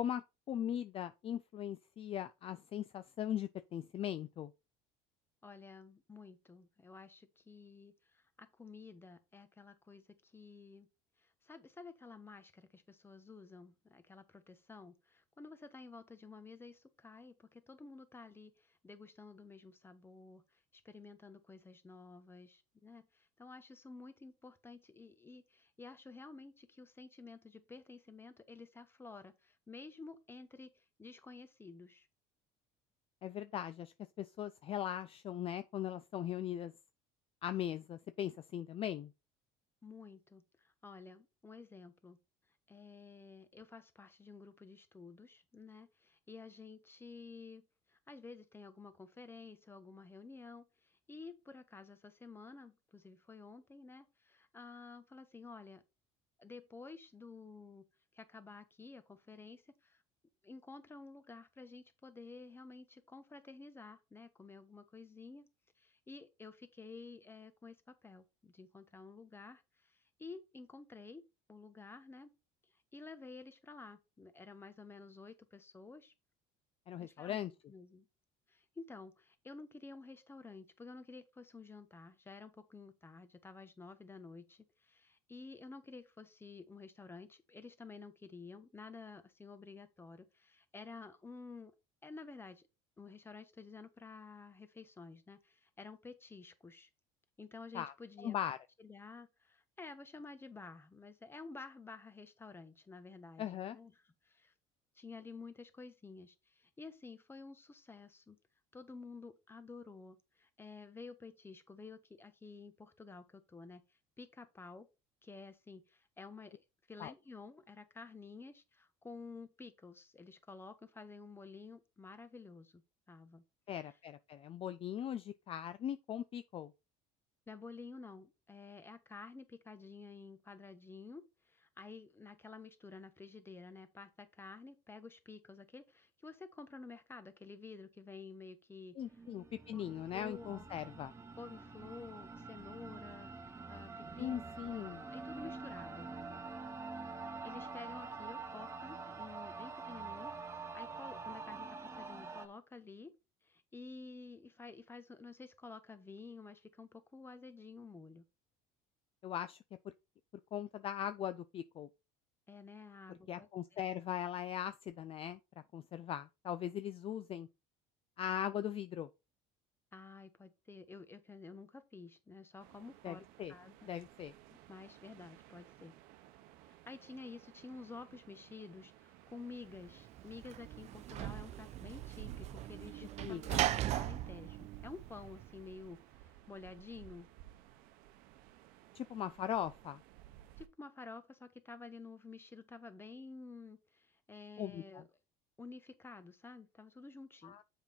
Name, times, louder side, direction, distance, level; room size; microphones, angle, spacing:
voice 1, 0.0-4.5 33.2-36.7 37.4-39.1 76.9-77.5 97.7-98.6 103.4-103.8 117.0-117.1 123.7-126.7 139.0-141.1 144.2-145.0 159.2-159.6 159.8-159.9 160.5-161.9 163.3-165.4 165.7-167.5 168.2-169.1 173.0-173.5 173.9-174.3 183.2-183.6 188.9-190.0 194.6-195.0 197.4-197.6, left 10 dB, 40° left, 0.5 m, -40 dB
voice 2, 5.4-10.9 11.2-20.4 20.7-32.1 39.8-42.2 42.7-55.8 56.4-57.8 58.1-60.0 60.4-65.5 65.8-71.2 71.5-72.3 72.9-76.1 77.0-78.1 78.5-91.7 92.0-92.6 93.0-96.9 97.4-98.4 98.8-104.5 104.9-108.4 108.7-113.8 114.2-114.9 115.2-122.8 123.1-123.4 127.5-139.0 139.7-140.6 141.4-143.3 143.7-144.3 145.1-146.1 147.4-153.1 153.4-158.2 162.5-163.8 169.9-173.2 173.5-173.9 174.5-175.9 176.6-187.3 190.6-195.0 195.6-197.6, left 4 dB, 15° left, 1.2 m, -52 dB
sound 1, 139.0-152.5, right 4 dB, 20° right, 1.2 m, -46 dB
sound 2, 172.6-190.7, right 13 dB, 75° right, 0.8 m, -56 dB
Sliding door / Slam, 179.8-185.7, right 13 dB, 50° right, 0.5 m, -39 dB
7.2 x 5.4 x 4.3 m
cardioid pair, 115°, 15 cm